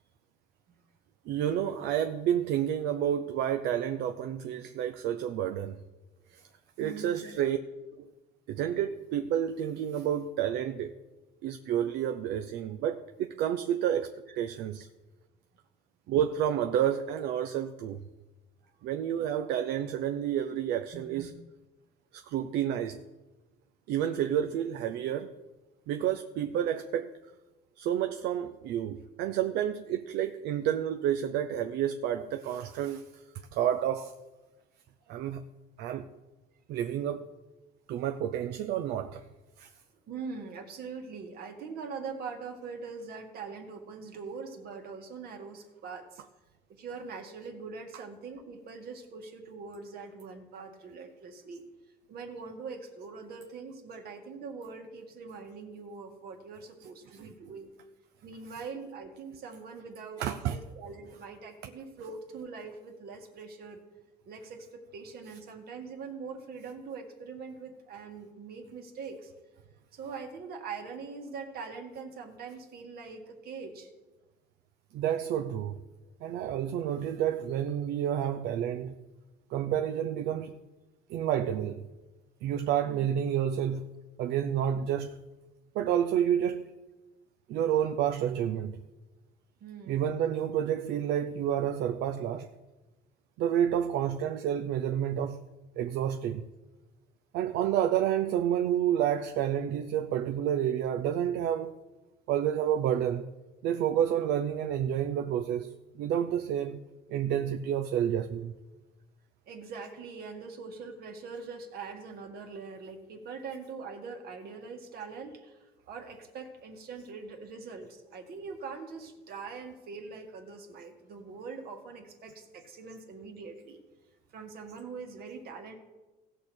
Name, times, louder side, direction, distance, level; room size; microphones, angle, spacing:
voice 1, 1.3-5.8 6.8-7.6 8.5-10.9 11.4-14.1 14.4-14.9 16.1-18.0 18.8-21.3 22.1-23.0 23.9-25.3 25.9-27.1 27.8-33.0 33.5-34.1 35.1-35.4 35.8-36.1 36.7-37.3 37.9-39.2 39.6-39.7 57.1-57.3 60.2-60.6 74.9-75.8 76.2-78.9 79.5-80.6 81.1-81.8 82.4-83.9 84.2-85.2 85.7-86.7 87.5-88.8 89.9-92.5 93.4-95.4 95.8-96.5 97.3-101.8 102.3-103.3 103.6-106.8 107.1-108.5, right 10 dB, 80° right, 0.6 m, -29 dB
voice 2, 6.8-7.3 14.3-14.4 20.9-21.3 40.1-46.2 46.7-51.6 52.1-57.7 58.2-63.8 64.3-69.3 69.9-73.9 82.8-83.1 89.6-90.1 109.5-115.6 115.9-123.8 124.3-125.7, right 5 dB, 65° right, 1.8 m, -43 dB
17.0 x 6.5 x 4.4 m
cardioid pair, 110°, 17 cm